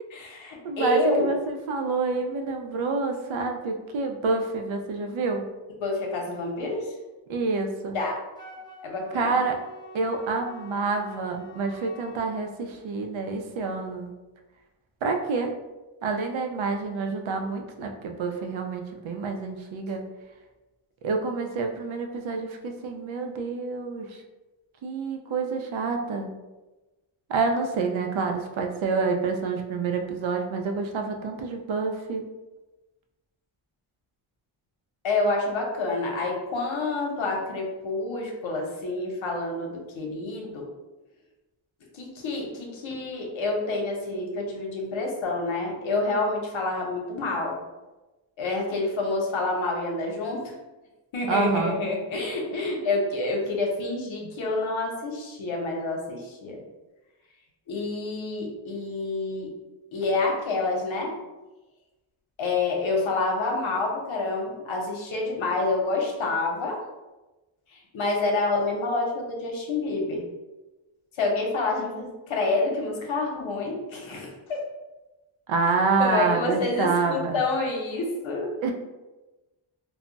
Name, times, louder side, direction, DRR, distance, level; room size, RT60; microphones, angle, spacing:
voice 1, 0.1-1.3 5.8-6.9 7.9-8.2 8.8-9.4 35.0-40.7 41.9-47.6 48.4-50.5 51.1-56.6 57.7-59.5 59.9-61.1 62.4-66.8 67.9-70.2 71.2-74.6 76.0-78.7, left 2 dB, 75° left, 0 dB, 0.8 m, -28 dB
voice 2, 0.6-5.5 7.3-8.0 9.1-9.6 9.9-14.1 15.0-15.5 16.0-20.0 21.0-24.1 24.8-26.3 27.3-32.3 51.3-51.8 75.5-77.4 78.6-78.7, right 4 dB, 75° right, 4 dB, 0.6 m, -27 dB
Wind instrument woodwind instrument, 8.4-12.3, left 1 dB, 10° left, 0.3 m, -46 dB
2.3 x 2.0 x 3.8 m, 1.1 s
wide cardioid pair, 100°, 48 cm